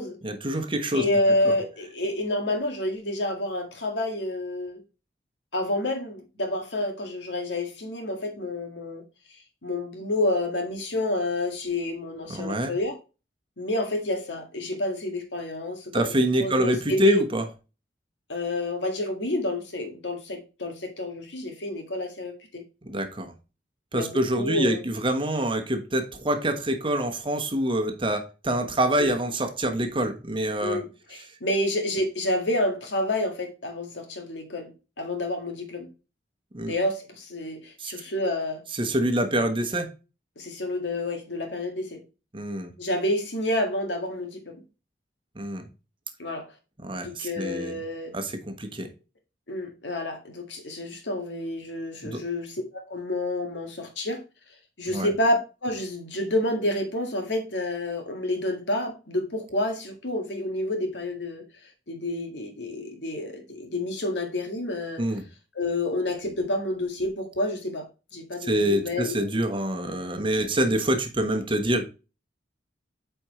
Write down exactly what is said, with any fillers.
Il y a toujours quelque chose et peut-être, quoi. heu et et normalement, j'aurais dû déjà avoir un travail, heu, avant même d'avoir fait un quand je j'aurais j'avais fini, mais en fait, mon mon mon boulot, heu, ma mission, heu, chez mon ancien Ouais. employeur. Mais en fait, il y a ça, j'ai pas assez d'expérience. Tu as Quand fait tu une poses école le réputée ou CV pas? heu, on va dire oui, dans le sec dans le sec dans le secteur où je suis, j'ai fait une école assez réputée. D'accord. Parce Donc du qu'aujourd'hui, il coup, y a heu que vraiment, heu, que peut-être trois-quatre écoles en France où, heu, tu as tu as un travail avant de sortir de l'école. Mais, heu Mmh. Mais j'ai j'ai j'avais un travail, en fait, avant de sortir de l'école, avant d'avoir mon diplôme. Mmh. D'ailleurs, c'est pour c'est C sur ce, heu c'est celui de la période d'essai? c'est sur le de ouais, de la période d'essai. Mmh. J'avais signé avant d'avoir mon diplôme. Mmh. Voilà, Ouais, donc c'est heu assez compliqué. Mmh, voilà, donc j'ai j'ai juste envie je je Do je sais pas comment m'en sortir. Je sais Ouais. pas pourquoi je je demande des réponses, en fait, heu, on me les donne pas, de pourquoi, surtout, en fait, au niveau des périodes, heu, des des des des des, heu, des des missions d'intérim, heu Mmh. heu, on n'accepte pas mon dossier. Pourquoi? Je sais pas. J'ai pas de C'est tu nouvelles sais, c'est dur, hein, heu, mais tu sais, des fois, tu peux même te dire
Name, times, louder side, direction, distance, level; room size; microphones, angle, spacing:
voice 1, 0.2-1.0 12.3-12.7 15.9-17.4 22.8-23.3 23.9-30.8 36.5-36.7 37.8-37.9 38.7-39.9 42.3-42.7 45.3-45.7 46.8-47.8 48.1-48.9 52.0-52.2 54.9-55.1 65.0-65.2 68.4-71.8, right 1 dB, 30° right, 1.1 m, -26 dB
voice 2, 0.9-4.8 5.5-9.0 9.6-13.0 13.6-16.1 16.4-17.2 18.3-22.6 23.9-24.8 29.0-29.1 30.6-34.7 35.0-35.9 36.7-38.6 40.4-42.0 42.8-44.6 46.2-46.5 47.0-48.1 49.5-54.2 54.8-61.4 61.9-65.0 65.6-67.9 68.1-69.3, left 1 dB, 90° left, 1.8 m, -29 dB
8.5 x 4.5 x 3.1 m
head